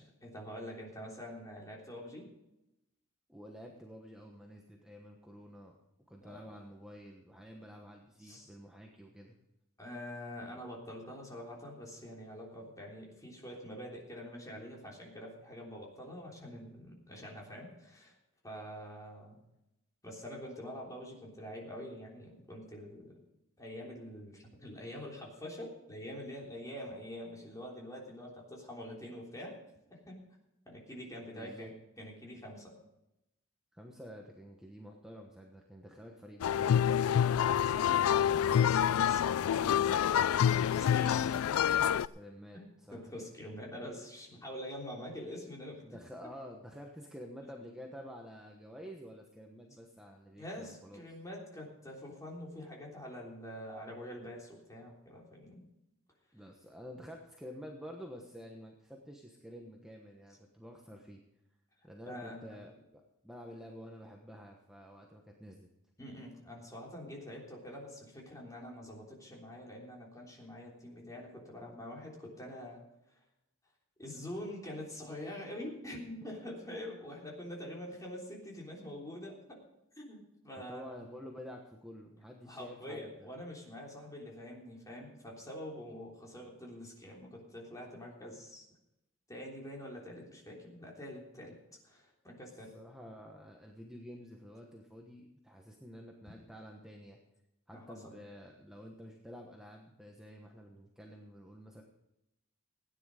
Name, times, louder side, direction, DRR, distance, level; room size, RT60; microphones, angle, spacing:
voice 1, 0.0-2.3 6.2-6.6 8.2-8.5 9.8-18.1 18.4-19.4 20.0-23.2 23.6-29.6 29.9-30.2 30.7-31.7 32.0-32.8 37.4-39.9 40.5-41.3 42.5-45.8 50.4-55.6 62.1-62.6 66.0-72.8 74.0-79.6 80.0-81.0 82.4-88.7 89.3-91.6 91.8-92.7 97.7-98.1, left 1 dB, 15° left, -2 dB, 3.5 m, -45 dB
voice 2, 3.3-5.7 6.1-9.4 31.3-31.7 33.7-37.1 42.0-43.3 45.8-51.0 56.3-61.2 61.8-65.7 80.7-83.3 92.7-97.2 97.7-101.8, equal, 5° right, 1 dB, 1.1 m, -50 dB
Istanbul Dervish Cafe music, 36.4-42.1, left 9 dB, 85° left, 0.3 m, -27 dB
16.5 x 9.9 x 5.0 m, 0.90 s
head